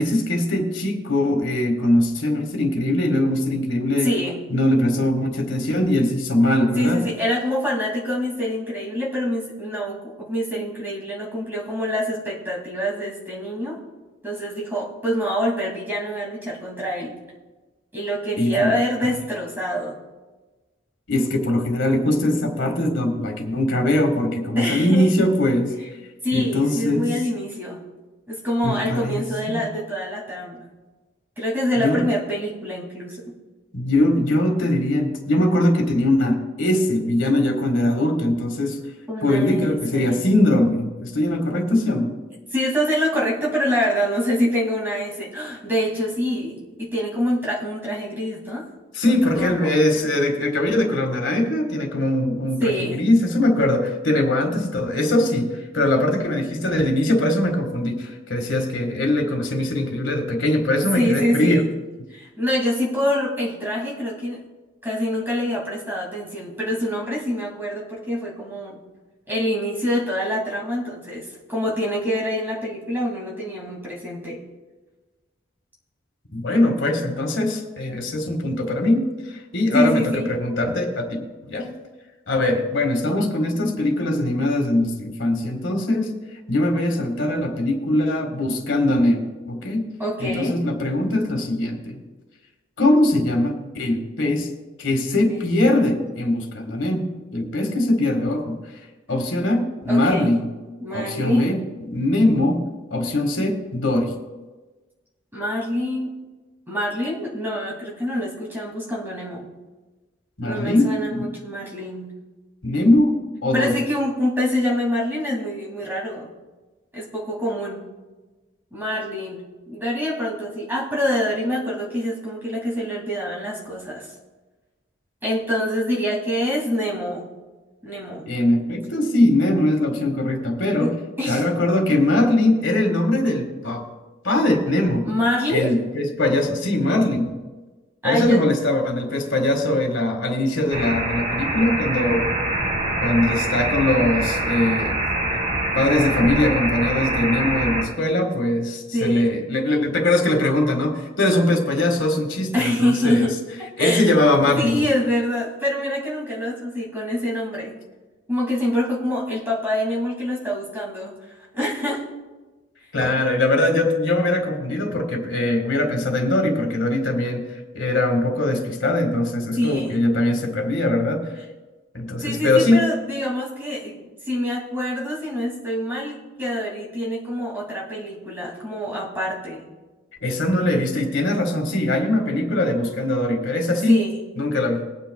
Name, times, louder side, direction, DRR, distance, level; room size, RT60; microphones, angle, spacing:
voice 1, 0.0-4.1 4.5-7.0 18.4-18.7 21.1-25.7 26.3-27.1 28.6-29.6 31.7-32.0 33.7-38.8 39.2-42.1 48.9-61.6 76.3-81.7 82.3-86.1 86.5-89.9 90.2-92.0 92.8-94.5 94.8-98.6 99.1-100.4 100.9-102.6 102.9-104.1 110.4-111.3 112.6-113.1 113.4-113.8 128.3-130.9 131.3-133.8 134.2-135.1 135.5-137.3 138.0-142.3 143.0-145.0 145.7-153.3 153.8-154.9 162.9-167.4 167.7-171.3 171.9-172.8 180.2-184.0 184.4-184.8, left 1 dB, 75° left, 3 dB, 1.8 m, -21 dB
voice 2, 4.0-4.5 6.7-13.8 14.2-17.2 17.9-20.0 24.6-25.1 26.2-27.8 28.3-30.7 31.4-33.2 39.1-40.2 42.5-48.7 49.1-49.8 52.6-53.0 61.0-61.7 62.1-64.4 64.8-68.9 69.3-74.4 79.7-80.3 90.0-90.6 95.3-95.9 99.9-100.3 100.8-101.5 105.3-106.1 106.7-109.5 110.4-112.1 113.5-116.3 116.9-117.9 118.7-124.1 125.2-127.4 127.8-128.3 130.8-130.9 131.2-131.4 135.0-135.7 138.0-138.4 148.9-149.3 152.5-153.4 153.8-154.1 154.6-157.8 158.3-161.1 161.5-162.0 163.2-163.3 169.6-170.0 172.2-179.6 183.9-184.2, equal, 10° right, -4 dB, 2.5 m, -25 dB
sound 1, 140.7-147.8, right 1 dB, 35° right, 1.8 m, -24 dB
21.5 x 9.2 x 2.3 m, 1.2 s
head